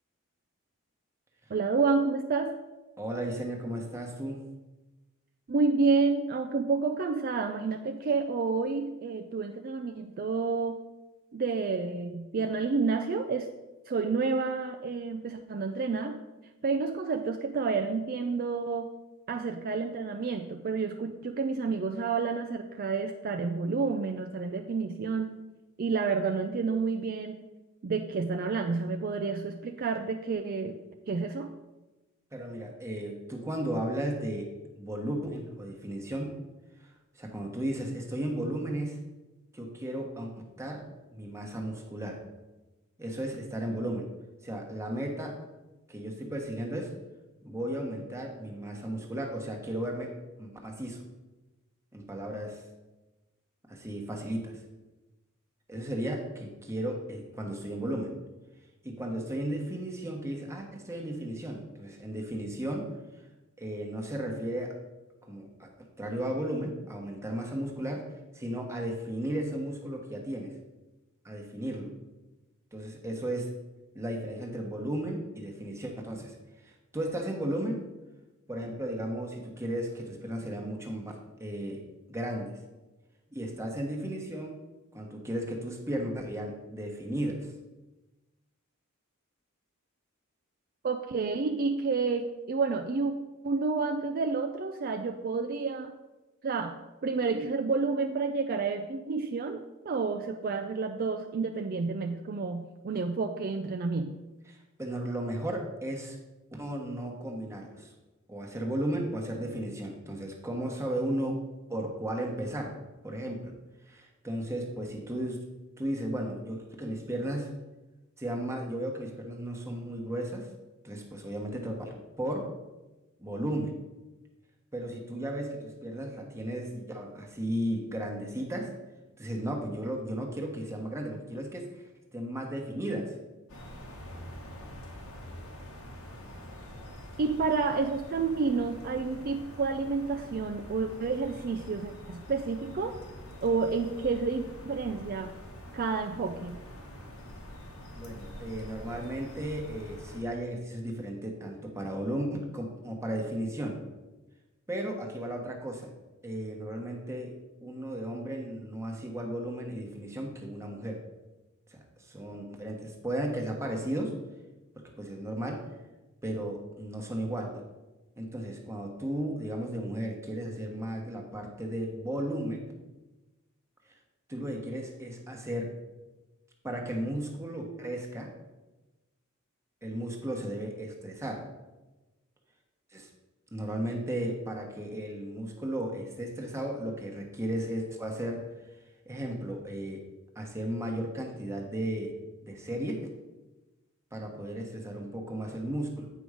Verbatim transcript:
Hola, Duan, ¿cómo estás? Hola, Isenia, ¿cómo estás tú? Muy bien, aunque un poco cansada. Imagínate que hoy eh, tuve entrenamiento de pierna al gimnasio. Es, soy nueva eh, empezando a entrenar, pero hay unos conceptos que todavía no entiendo acerca del entrenamiento. Pero yo escucho que mis amigos hablan acerca de estar en volumen o estar en definición, y la verdad no entiendo muy bien de qué están hablando. O sea, ¿me podrías tú explicar de qué, qué es eso? Pero mira, eh, tú cuando hablas de volumen o definición, o sea, cuando tú dices estoy en volúmenes, yo quiero aumentar mi masa muscular. Eso es estar en volumen. O sea, la meta que yo estoy persiguiendo es voy a aumentar mi masa muscular. O sea, quiero verme macizo, en palabras así facilitas. Eso sería que quiero eh, cuando estoy en volumen. Y cuando estoy en definición, que dice, ah, que estoy en definición. Entonces, en definición eh, no se refiere a- como a- contrario a volumen, a aumentar masa muscular, sino a definir ese músculo que ya tienes, a definirlo. Entonces, eso es la diferencia entre volumen y definición. Entonces, tú estás en volumen, por ejemplo, digamos, si tú quieres que tus piernas sean mucho más eh, grandes y estás en definición, cuando tú quieres que tus piernas sean definidas. Ok, y que, y bueno, y u- uno va antes del otro. O sea, yo podría, o sea, primero hay que hacer volumen para llegar a definición, o se puede hacer las dos independientemente, es como un enfoque de entrenamiento. Pues no, lo mejor es uno no combinarlos, o hacer volumen o hacer definición. Entonces, ¿cómo sabe uno por cuál empezar? Por ejemplo, entonces, pues si tú, dis- tú dices, bueno, yo quiero que mis piernas sean más, yo veo que mis piernas no son muy gruesas, entonces, pues obviamente te vas por volumen. Pero si tú ya ves que tus piernas la tienes ya así grandecitas, entonces, no, pues yo, lo- yo no quiero que sean más grandes, lo que quiero es que es- estén más definidas. Y para esos caminos, ¿hay un tipo de alimentación o de ejercicios específicos, o en qué se diferencia cada enfoque? Bueno, eh, normalmente eh, sí hay ejercicios diferentes tanto para volumen como para definición, pero aquí va la otra cosa. Eh, normalmente uno de hombre no hace igual volumen y definición que una mujer. O sea, son diferentes. Pueden que sean parecidos, porque pues es normal, pero no son igual. Entonces, cuando tú, digamos, de mujer quieres hacer más de la parte de volumen, tú lo que quieres es hacer para que el músculo crezca, el músculo se debe estresar. Entonces, normalmente para que el músculo esté estresado, lo que requieres es hacer, ejemplo, eh, hacer mayor cantidad de, de series para poder estresar un poco más el músculo.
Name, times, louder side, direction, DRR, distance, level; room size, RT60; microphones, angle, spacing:
voice 1, 1.5-2.5 5.5-10.8 11.3-13.5 13.9-16.2 16.6-18.9 19.3-25.3 25.8-27.4 27.8-30.8 31.1-31.5 90.8-93.1 93.4-95.9 96.4-104.2 137.2-143.0 143.4-145.3 145.7-146.6, right 4 dB, 45° right, 4 dB, 0.4 m, -30 dB
voice 2, 3.0-4.4 32.3-34.5 34.8-36.3 36.8-39.0 39.5-40.3 40.6-42.2 43.0-44.1 44.4-45.3 45.9-46.9 47.4-51.0 51.9-52.6 53.7-54.5 55.7-58.2 58.8-62.9 63.6-64.8 65.2-65.7 66.0-68.1 68.3-70.5 71.2-71.9 72.7-73.5 73.9-76.4 76.6-77.9 78.5-81.1 81.4-81.8 82.1-82.5 83.3-84.6 84.9-87.5 104.5-106.2 106.5-107.9 108.3-111.4 111.7-112.8 113.0-113.5 113.9-115.4 115.8-117.5 118.2-120.5 120.8-122.5 123.2-123.7 124.7-128.7 129.2-131.8 132.1-133.1 148.0-153.8 154.7-155.9 156.2-157.3 157.6-161.0 161.7-164.2 165.0-165.7 166.2-167.5 168.2-172.6 174.3-175.7 176.6-178.3 179.8-181.5 182.9-183.1 183.5-188.5 189.1-190.0 190.3-192.1 192.4-193.0 194.1-196.1, right 1 dB, 15° right, 1 dB, 1.2 m, -35 dB
Calm ambient forrest sounds, 133.5-150.2, equal, 85° left, 1.7 m, -45 dB
8.6 x 5.3 x 4.9 m, 1.1 s
head